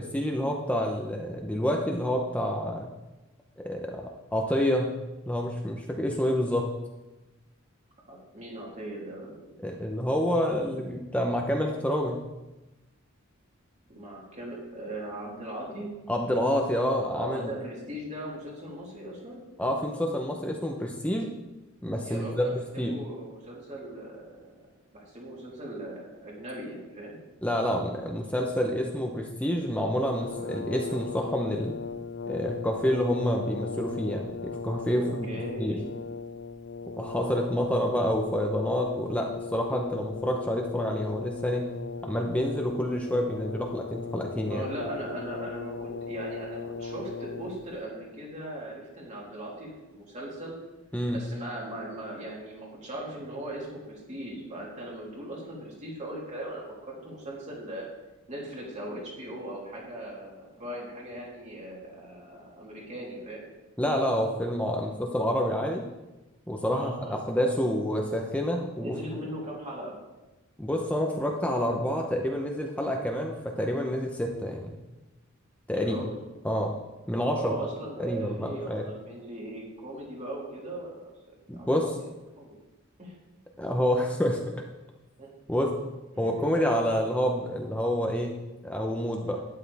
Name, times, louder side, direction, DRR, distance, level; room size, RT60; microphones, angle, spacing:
voice 1, 0.0-2.9 3.6-4.9 5.3-6.7 9.6-12.2 16.1-17.5 19.6-21.3 21.8-22.9 27.4-31.8 32.3-35.3 35.6-35.8 37.0-41.7 42.0-44.6 50.9-51.2 63.8-65.8 66.5-69.0 70.6-74.8 75.7-76.0 76.4-76.7 77.1-77.5 78.0-78.8 81.5-82.0 83.6-84.5 85.5-85.7 86.2-88.3 88.6-89.4, equal, 5° left, 1 dB, 0.8 m, -28 dB
voice 2, 8.1-9.4 10.0-10.3 13.9-15.9 17.2-19.4 22.0-24.4 24.9-27.2 34.9-36.0 37.0-37.5 44.5-50.6 51.1-57.8 58.3-63.4 66.7-67.2 68.8-70.0 75.7-76.1 77.4-82.1 82.4-82.6 83.0-83.1 85.2-85.3 86.1-86.5 89.2-89.4, right 1 dB, 35° right, -4 dB, 3.1 m, -39 dB
Brass instrument, 30.0-47.8, left 5 dB, 60° left, 0.5 m, -38 dB
12.0 x 10.0 x 3.5 m, 1.1 s
head